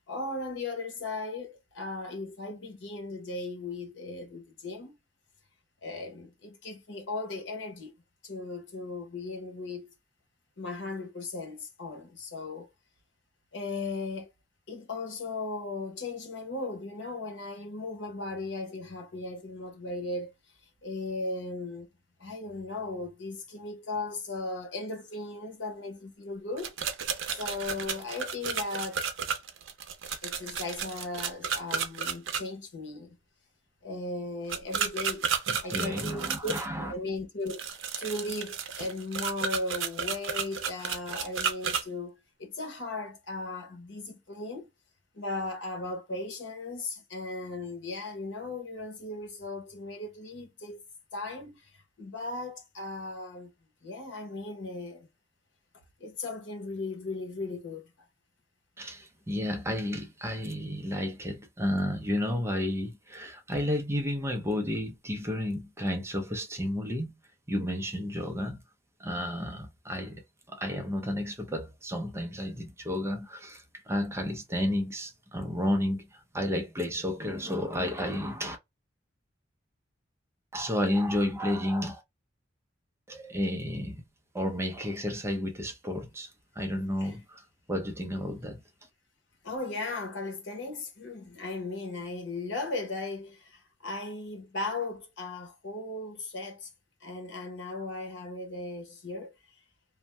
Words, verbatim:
Or on the other side, uh, if I begin the day with uh, with the gym, um, it gives me all the energy to to begin with my hundred percent on. So uh, it also changed my mood. You know, when I move my body, I feel happy. I feel motivated. Um, I don't know these chemicals, uh, endorphins that make you feel good. So I think that exercise has um, changed me. Uh, every day I try to improve. I mean to to lift uh, more weight. Uh, I mean to. It's a hard uh, discipline uh, about patience, and yeah, you know you don't see the results immediately. It takes time, but um, yeah, I mean uh, it's something really, really, really good. Yeah, I I like it. Uh, you know, I I like giving my body different kinds of stimuli. You mentioned yoga. Uh, I I am not an expert, but sometimes I did yoga, uh, calisthenics, and running. I like play soccer, so I, I so I enjoy playing uh, or make exercise with the sports. I don't know what you think about that. Oh yeah, calisthenics. Hmm, I mean, I love it. I I bought a whole set, and and now I have it uh, here.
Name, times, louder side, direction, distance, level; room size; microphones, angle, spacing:
voice 1, 0.1-4.9 5.8-7.9 8.2-9.9 10.6-12.7 13.5-14.3 14.7-20.3 20.8-21.9 22.2-26.8 27.3-29.0 30.2-33.2 33.8-35.2 35.6-36.5 36.8-37.6 38.0-44.7 45.1-50.8 51.1-53.5 53.8-55.1 56.0-57.9 87.0-87.2 89.4-96.7 97.0-99.6, left 2 dB, 65° left, 1.0 m, -37 dB
sound 1, 26.6-32.4 34.5-36.7 37.5-41.8, right 6 dB, 85° right, 0.5 m, -32 dB
voice 2, 35.5-36.9 58.8-67.1 67.5-68.6 69.0-70.2 70.5-78.6 80.5-82.0 83.1-84.0 84.3-86.3 86.6-88.6, left 1 dB, 15° right, 0.5 m, -32 dB
2.6 x 2.1 x 3.2 m
head